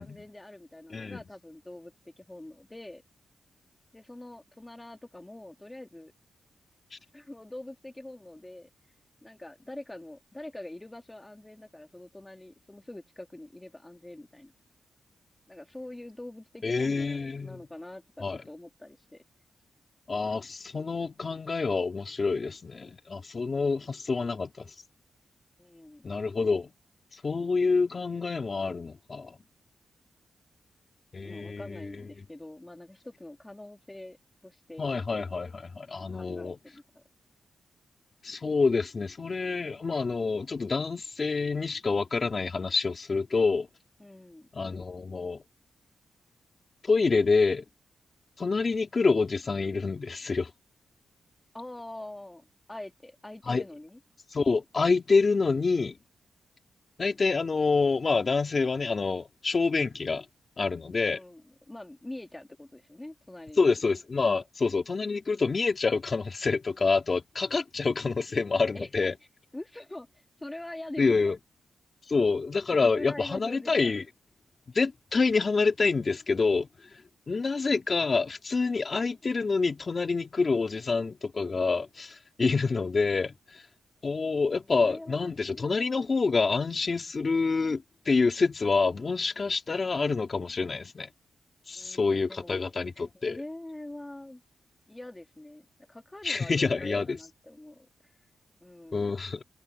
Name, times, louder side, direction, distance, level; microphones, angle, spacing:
voice 1, 0.0-3.0 3.9-6.1 7.1-8.7 9.2-14.5 15.5-19.2 25.6-26.1 31.2-34.2 34.4-34.9 36.1-37.0 44.0-44.5 51.5-54.0 61.0-63.7 68.7-69.1 69.5-71.3 72.7-74.0 84.8-85.3 91.8-92.6 93.1-94.4 94.9-97.9 98.6-99.0, left 1 dB, 10° left, 3.5 m, -44 dB
voice 2, 0.9-1.2 6.9-7.0 16.6-17.6 18.2-18.4 20.1-24.7 26.0-26.7 27.1-29.4 31.1-32.2 34.8-36.6 38.2-43.7 44.5-45.4 46.8-47.6 48.4-50.5 53.5-53.6 54.3-56.0 57.0-60.2 60.6-61.2 63.6-69.1 71.0-71.4 72.1-74.0 74.7-76.7 77.3-83.6 84.0-91.1 91.7-93.4 96.2-97.2 98.9-99.4, left 4 dB, 35° left, 2.9 m, -27 dB
wide cardioid pair, 120°, 0 cm